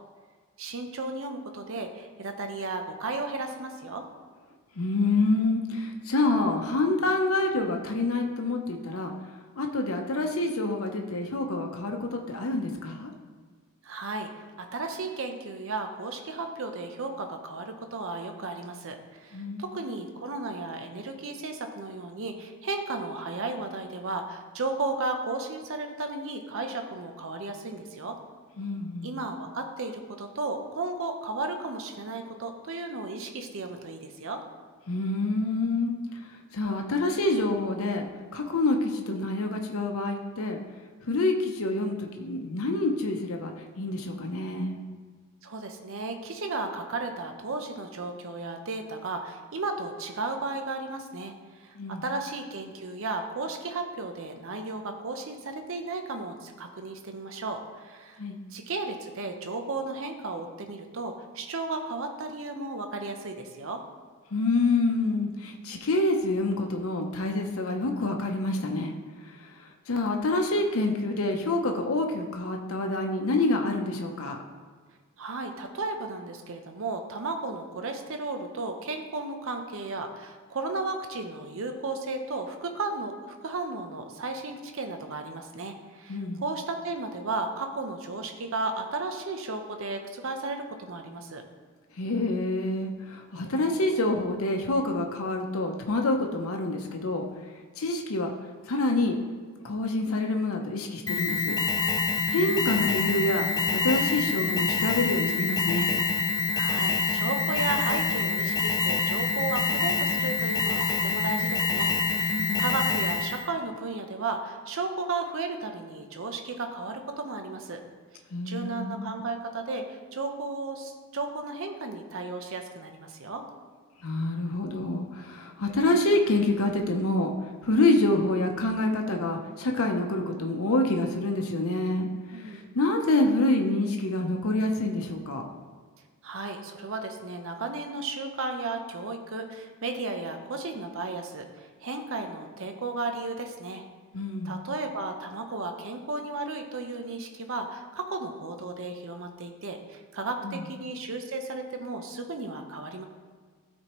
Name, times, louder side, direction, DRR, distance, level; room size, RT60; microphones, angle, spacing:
voice 1, 0.6-4.0 13.8-14.3 14.6-28.2 29.0-34.4 45.4-58.2 58.5-63.8 75.2-91.4 106.5-117.8 118.5-123.4 132.3-132.7 136.2-143.8 144.4-153.1, right 3 dB, 60° right, 5 dB, 0.7 m, -34 dB
voice 2, 4.8-9.1 9.6-13.1 19.3-19.7 28.6-29.2 34.9-36.0 36.5-38.1 38.3-40.6 41.1-43.5 43.8-44.8 51.8-52.0 58.2-58.4 64.3-68.9 69.9-74.4 86.1-86.4 92.0-97.3 97.8-98.3 98.7-99.2 99.6-101.5 102.3-105.9 112.3-112.7 118.3-119.2 124.0-127.3 127.6-132.1 132.4-135.5 144.1-144.6 150.4-150.6, left 2 dB, 70° left, 3 dB, 0.7 m, -27 dB
Alarm, 101.1-113.5, left 4 dB, 15° left, 0.4 m, -26 dB
13.0 x 4.3 x 3.0 m, 1.5 s
head